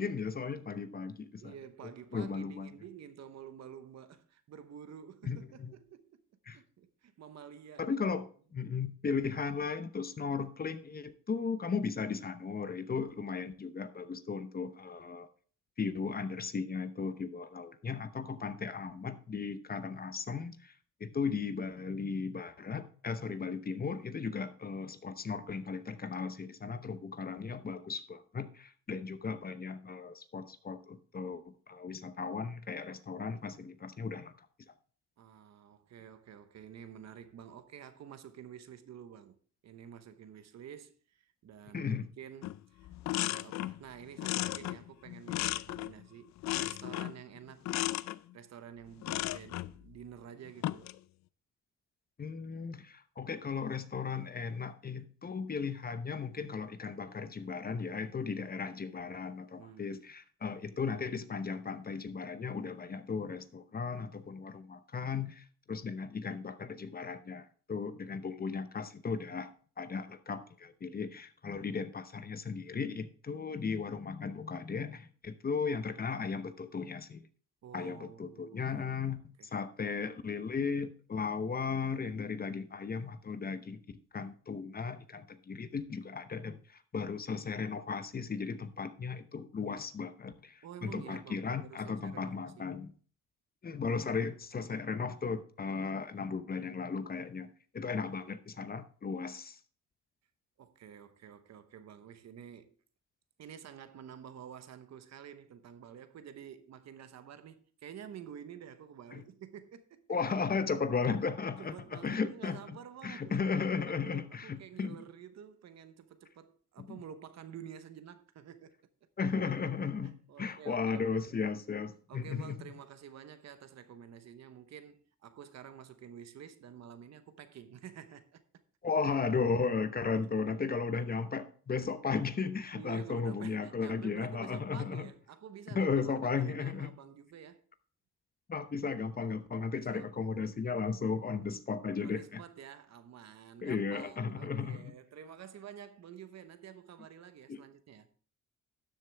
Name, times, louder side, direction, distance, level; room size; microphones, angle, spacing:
voice 1, 0.0-1.5 2.1-2.7 5.2-5.7 6.5-6.6 7.8-15.3 15.8-20.7 21.0-34.3 34.7-34.8 41.7-42.1 52.2-69.5 69.8-77.3 77.7-79.2 79.5-83.8 84.1-92.9 93.6-97.5 97.7-99.6 109.1-109.2 110.1-115.0 116.8-117.0 119.2-122.6 128.8-135.1 135.7-136.9 138.5-142.4 143.6-144.9 147.5-147.6, left 5 dB, 30° left, 0.8 m, -36 dB
voice 2, 1.4-6.2 6.5-8.0 35.2-42.8 43.1-47.8 48.3-50.9 59.6-59.9 77.6-79.0 79.4-79.5 90.6-92.7 96.2-96.3 97.9-98.1 100.6-102.7 103.4-110.1 111.6-113.4 113.9-118.7 120.0-121.4 122.1-128.6 130.2-130.3 132.7-137.6 139.7-140.1 142.0-148.1, right 9 dB, 60° right, 1.0 m, -50 dB
sound 1, 42.4-42.6 42.9-43.8 44.2-46.0 46.4-47.2 47.7-48.2 49.0-49.7 50.5-51.0, left 15 dB, 65° left, 0.4 m, -35 dB
12.5 x 7.4 x 3.4 m
cardioid pair, 90°, 30 cm